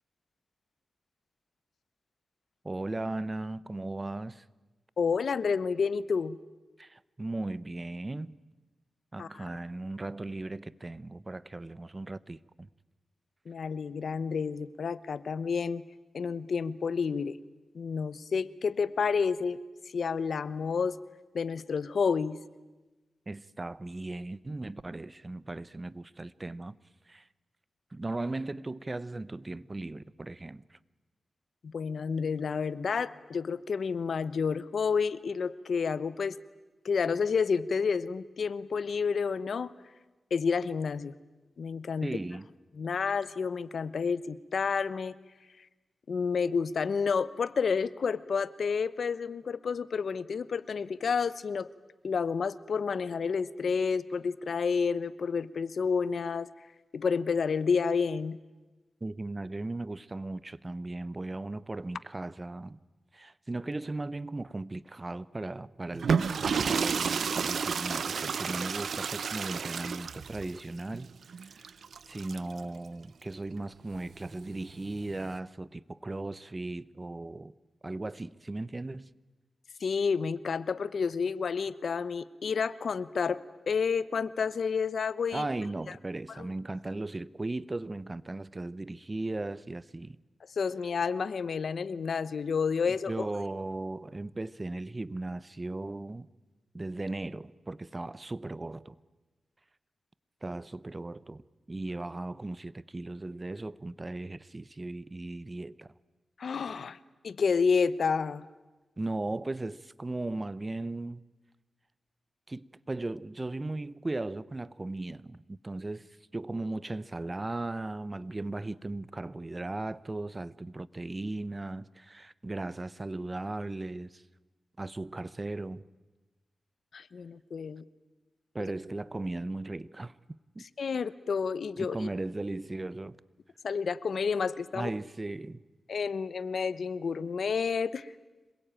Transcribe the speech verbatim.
Hola Ana, ¿cómo vas? Hola Andrés, muy bien. ¿Y tú? Muy bien. Ah, Acá en un rato libre que tengo para que hablemos un ratico. me alegra Andrés, yo por acá también en un tiempo libre. No sé qué te parece si hablamos de nuestros hobbies. Está bien, me parece, me parece, me gusta el tema. Normalmente, ¿tú qué haces en tu tiempo libre, por ejemplo? Bueno Andrés, la verdad, yo creo que mi mayor hobby y lo que hago pues, que ya no sé si decirte si es un tiempo libre o no, es ir al gimnasio. Me encanta ir al Sí, gimnasio, me encanta ejercitarme. Me gusta, no por tener el cuerpo A T, pues un cuerpo súper bonito y súper tonificado, sino lo hago más por manejar el estrés, por distraerme, por ver personas y por empezar el día bien. el gimnasio a mí me gusta mucho también. Voy a uno por mi casa, sino que yo soy más bien como complicado para, para el, para el gimnasio, porque no me gusta pues como el entrenamiento tradicional, sino que soy más como de clases dirigidas o tipo CrossFit o algo así, ¿sí me entiendes? Sí, me encanta porque yo soy igualita. A mí ir a contar eh, cuántas series hago y Ay, no, qué pereza, me encantan los circuitos, me encantan las clases dirigidas y así. sos mi alma gemela en el gimnasio. Yo odio eso. Yo empecé en el gimnasio desde enero porque estaba súper gordo, estaba súper gordo y he bajado como siete kilos desde eso a punta de ejercicio y, y dieta. ¡Ay! ¿Y qué dieta? No, pues es como más bien quit- Pues yo, yo soy muy cuidadoso con la comida, entonces yo como mucha ensalada, más bien bajito en carbohidratos, alto en proteínas, grasas saludables, azúcar cero, Ay, yo no puedo. pero es que la comida es muy rica, Cierto, y el yo y comer es delicioso. salir a comer y más que estamos Ay, sí. en, en Medellín Gourmet.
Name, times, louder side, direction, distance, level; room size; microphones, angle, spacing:
voice 1, 2.6-4.4 6.8-8.3 9.1-12.7 23.3-26.8 27.1-27.3 27.9-30.8 42.0-42.5 59.0-62.8 63.1-66.2 66.7-71.1 71.4-71.7 72.1-77.5 77.8-79.1 85.3-90.2 92.9-96.3 96.7-99.0 100.4-101.4 101.7-105.9 109.0-111.2 112.5-116.1 116.3-124.2 124.8-125.8 128.5-130.1 130.5-130.6 131.8-133.2 134.7-135.6, right 2 dB, 30° right, 0.8 m, -37 dB
voice 2, 5.0-6.4 9.2-9.5 13.4-15.8 16.1-17.4 17.7-19.6 19.9-21.0 21.3-22.4 31.6-36.4 36.8-39.7 40.3-41.1 41.6-42.2 42.7-45.2 45.6-45.7 46.1-51.7 52.0-56.7 56.9-58.4 79.8-85.4 85.9-86.0 86.3-86.5 90.4-93.3 106.4-107.0 107.2-108.4 126.9-127.8 130.6-132.1 133.6-134.9 135.9-138.1, left 5 dB, 75° left, 0.9 m, -30 dB
sound 1, 65.9-72.6 73.9-75.3, right 6 dB, 75° right, 0.8 m, -31 dB
26.5 x 21.5 x 9.0 m
cardioid pair, 65°, 0 cm